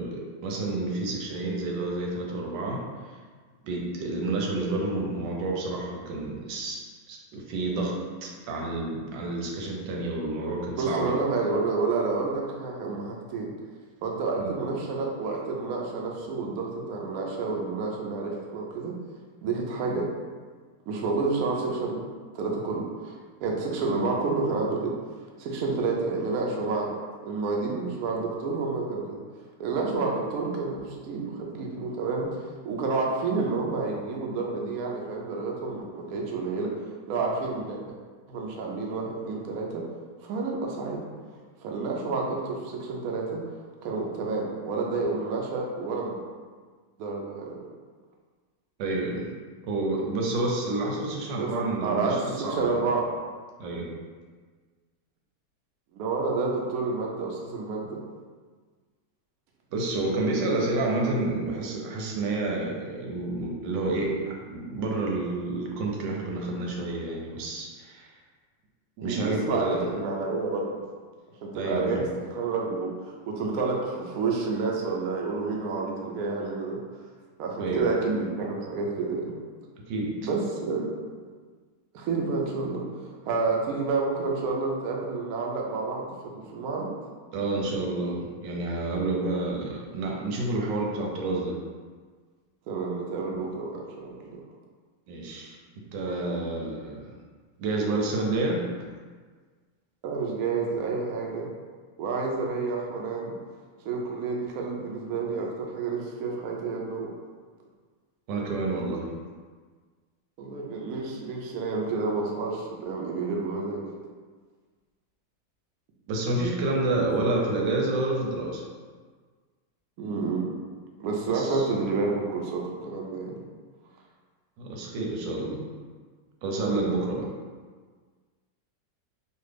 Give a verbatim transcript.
مثلا في سكشنين زي اللي هو زي تلاتة وأربعة، بيت... المناقشة بالنسبة لهم الموضوع بصراحة كان س- في ضغط عن ال... عن السكشن التانية، والموضوع كان بص صعب. ولا حاجة، ولا ولا لو أقول لك حاجة هم حاجتين. فأنت وقت مم. المناقشة ن- وقت المناقشة نفسه والضغط بتاع المناقشة والمناقشة اللي عليه ختمة وكده، دي كانت حاجة مش موجودة بصراحة في سكشن تلاتة كله. يعني سكشن أربعة كله كان عنده كده. سكشن تلاتة اللي ناقشوا مع المعيدين مش مع الدكتور هم اللي كانوا كده. اللي ناقشوا مع الدكتور كانوا مبسوطين وخارجين وتمام، وكانوا عارفين إن هم هيجيبوا الدرجة دي، يعني فاهم، درجاتهم ما كانتش قليلة. لو عارفين إن إحنا مش عاملين واحد اتنين تلاتة فهننقص عادي. فاللي ناقشوا مع الدكتور في سكشن تلاتة كانوا تمام، ولا اتضايقوا من المناقشة ولا من الدرجة غالبا. أيوه. هو بس هو الس- اللي حصل في سكشن بس أربعة إن على المناقشة عكس كانت سكشن صعبة يعني. أربعة، أيوه. ده ولا ده دكتور المادة أستاذ المادة. بس هو كان بيسأل أسئلة عامة، بحس حاسس إن هي يعني اللي هو إيه، بره الكونتنت اللي إحنا كنا خدناه شوية يعني، بس مش عارف بيسمع بقى. أسئلة معمارية برضه عشان تبقى أيوه فاهم. جاهز تتخرج و... وتنطلق في... في وش الناس، ولا هيقولوا مين العبيط اللي جاي علينا ده. عشان كده أيوه أكيد بيتكلم حاجات كده يعني. أكيد. بس خير بقى إن شاء الله. هتيجي بقى بكرة إن شاء الله نتقابل نعلق مع بعض في في المعرض. اه ان شاء الله يعني هقابلك بقى، ن- نشوف الحوار بتاع التراث ده. تمام، نتقابل بكرة بقى إن شاء الله. ماشي. انت جاهز بقى للسنة الجاية؟ أنا مش جاهز لأي حاجة، وعايز أريح وأنام، عشان الكلية دي خلت بالنسبة لي أكتر حاجة نفسي فيها في حياتي هي النوم. وانا كمان والله. والله بجد نفسي نفسي انام كده وما اصحاش يعني غير بمزاجي. بس ما فيش الكلام ده ولا في الاجازة ولا في الدراسة. م-م. بس عشان بس التدريبات والكورسات والكلام ده يعني. خلاص خير ان شاء الله. خلاص اقابلك بكرة بقى.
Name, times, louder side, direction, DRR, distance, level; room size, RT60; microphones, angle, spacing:
voice 1, 0.0-2.9 3.6-6.8 7.1-7.9 8.2-11.1 14.4-14.5 48.8-49.3 49.6-52.8 53.6-53.9 59.7-68.1 69.0-69.8 71.5-72.1 77.6-77.8 79.9-80.2 87.3-91.6 95.1-95.6 95.9-97.1 97.6-98.7 108.3-109.2 116.1-118.6 121.3-121.7 124.6-125.6 126.4-127.3, right 2 dB, 90° right, -1 dB, 1.3 m, -29 dB
voice 2, 10.8-13.5 14.0-18.9 19.4-20.1 20.9-22.0 22.3-24.9 25.4-26.9 27.2-29.2 29.6-32.3 32.6-36.7 37.1-37.8 38.3-39.9 40.2-41.1 41.6-43.4 43.8-46.1 47.0-47.7 51.4-51.5 51.8-53.1 55.9-58.0 61.5-61.7 69.0-70.8 71.4-72.0 72.3-76.8 77.4-79.3 80.2-81.3 81.9-86.9 92.7-94.2 100.0-101.5 102.0-103.4 103.8-107.1 110.4-113.8 120.0-120.5 121.0-123.3 125.5-125.6, right 4 dB, 70° right, -1 dB, 0.9 m, -29 dB
3.1 x 2.3 x 3.2 m, 1.5 s
omnidirectional pair, 1.9 m